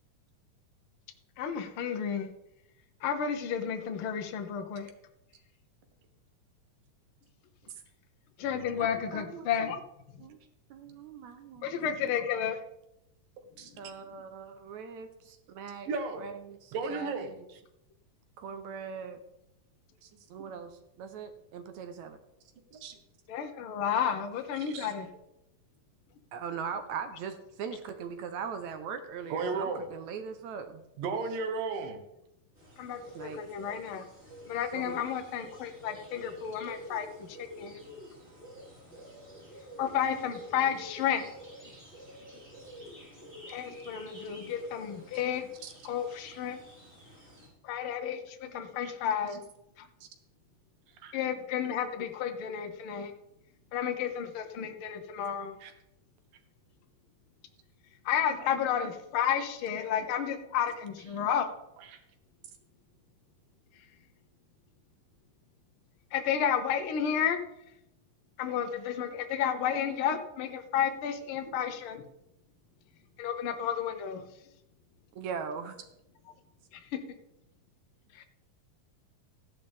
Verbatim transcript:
I'm hungry. I really should just make some curry shrimp real quick. I'm trying to think what I could cook fast. What you cook today, Killer? Uh, ribs, mac, rice, cabbage, cornbread. What else? That's it? And potato salad. That's a lot. What time you got it? Oh no, I, I just finished cooking because I was at work earlier. Go in your room. I'm cooking late as fuck. Go in your room. I'm about to start cooking right now. But I think I'm, I'm going to think quick, like finger food. I might fry some chicken. Or fry some fried shrimp. That's what I'm going to do. Get some big Gulf shrimp. Fry that bitch with some french fries. Yeah, it's going to have to be quick dinner tonight. But I'm going to get some stuff to make dinner tomorrow. I gotta stop with all this fried shit. Like, I'm just out of control. If they got white in here, I'm going to the fish market. If they got white in here, yup, making fried fish and fried shrimp. And open up all the windows. Yo.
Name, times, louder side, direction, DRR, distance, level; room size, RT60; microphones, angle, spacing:
voice 1, 1.4-2.3 3.0-4.9 8.4-9.8 10.1-10.3 11.6-12.6 23.3-25.1 32.8-34.0 34.5-37.8 39.8-41.3 43.5-45.5 45.8-46.6 47.6-49.4 49.8-49.9 51.1-53.1 53.7-55.6 58.0-61.5 66.1-67.4 68.4-72.0 73.2-74.2 76.7-77.0 78.1-78.2, left 8 dB, 85° left, 6 dB, 1.1 m, -32 dB
voice 2, 8.8-9.7 10.2-10.4 10.7-12.1 13.8-15.9 16.1-17.5 18.4-19.2 20.3-22.2 22.7-22.8 26.3-30.8 33.2-33.4 34.7-35.1 50.9-51.0 75.1-75.8, right 6 dB, 75° right, 8 dB, 1.9 m, -41 dB
voice 3, 15.9-16.3 16.7-17.3 20.0-20.1 20.4-20.5 22.7-23.0 24.6-24.9 29.3-29.8 31.0-32.0 45.6-45.7 48.8-48.9 50.0-50.1 51.0-51.2 55.6-55.7 61.9-62.0, right 4 dB, 90° right, 6 dB, 3.0 m, -35 dB
sound 1, 32.5-47.5, equal, 20° right, 4.2 m, -49 dB
14.5 x 11.0 x 3.5 m, 0.87 s
omnidirectional pair, 3.8 m